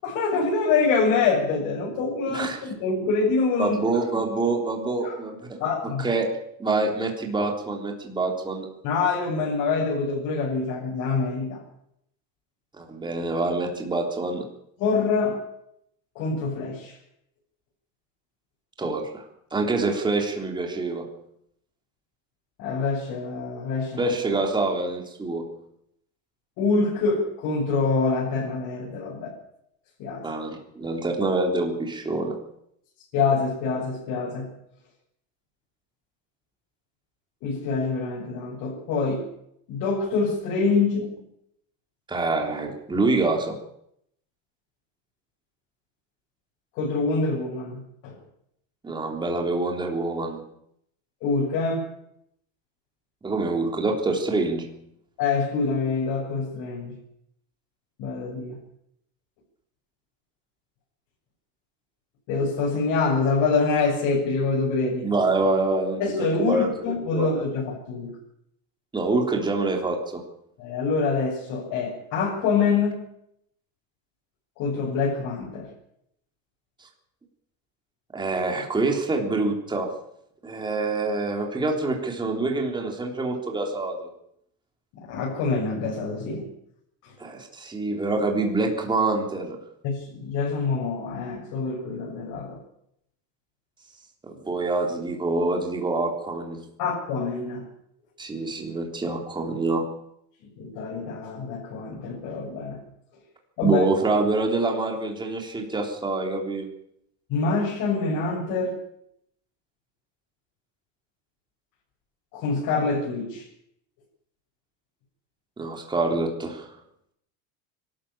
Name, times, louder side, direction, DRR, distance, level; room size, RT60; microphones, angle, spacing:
voice 1, 0.0-3.8 5.0-5.2 5.6-6.0 8.8-11.6 14.8-15.4 16.2-17.0 22.6-24.1 26.6-29.3 30.0-30.3 33.1-34.5 37.4-39.3 39.7-41.1 46.8-48.2 51.2-51.9 55.2-57.0 58.0-58.6 62.3-65.1 66.0-68.1 70.6-73.0 74.6-75.7 85.0-86.5 89.8-92.6 96.8-97.6 100.6-102.8 103.6-103.8 107.3-108.8 112.3-113.4, left 4 dB, 55° left, -4 dB, 7.0 m, -25 dB
voice 2, 2.3-2.6 3.6-5.6 6.0-6.3 6.6-8.7 12.7-14.5 18.8-19.3 19.5-21.1 24.0-25.5 30.2-32.4 42.1-43.6 48.8-50.4 53.2-54.7 65.0-66.7 67.1-67.3 68.9-70.2 78.1-79.9 80.4-84.1 87.2-89.6 94.2-96.7 98.2-99.9 103.6-106.7 115.6-116.7, right 3 dB, 10° right, 1 dB, 3.5 m, -26 dB
22.5 x 13.5 x 8.7 m, 0.75 s
supercardioid pair, 145°, 37 cm